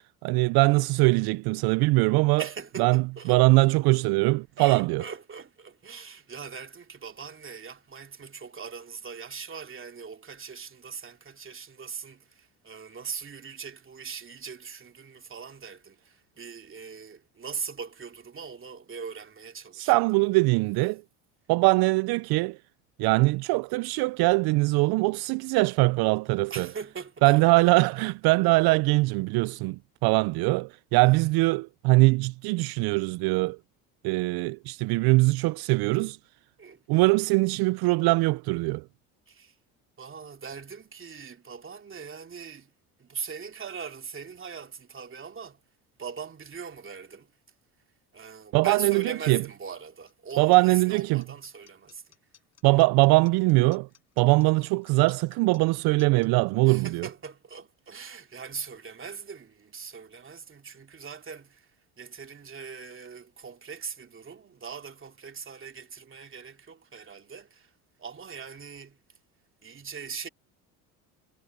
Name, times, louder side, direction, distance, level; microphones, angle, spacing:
voice 1, 0.2-2.4 2.8-5.0 19.7-21.0 21.5-22.6 23.0-26.7 27.2-33.6 34.0-36.2 36.9-38.8 48.5-49.4 50.4-51.2 52.6-53.9 54.2-57.1, right 23 dB, 65° right, 0.6 m, -22 dB
voice 2, 2.4-3.4 4.6-20.0 26.5-27.7 36.6-37.0 39.3-39.5 40.0-42.7 43.0-45.6 46.0-47.3 48.1-52.0 52.7-52.8 56.6-61.7 62.0-67.7 68.0-69.0 69.6-70.3, right 6 dB, 30° right, 2.8 m, -40 dB
sound 1, 50.1-56.3, left 8 dB, 40° left, 6.8 m, -57 dB
supercardioid pair, 80°, 40 cm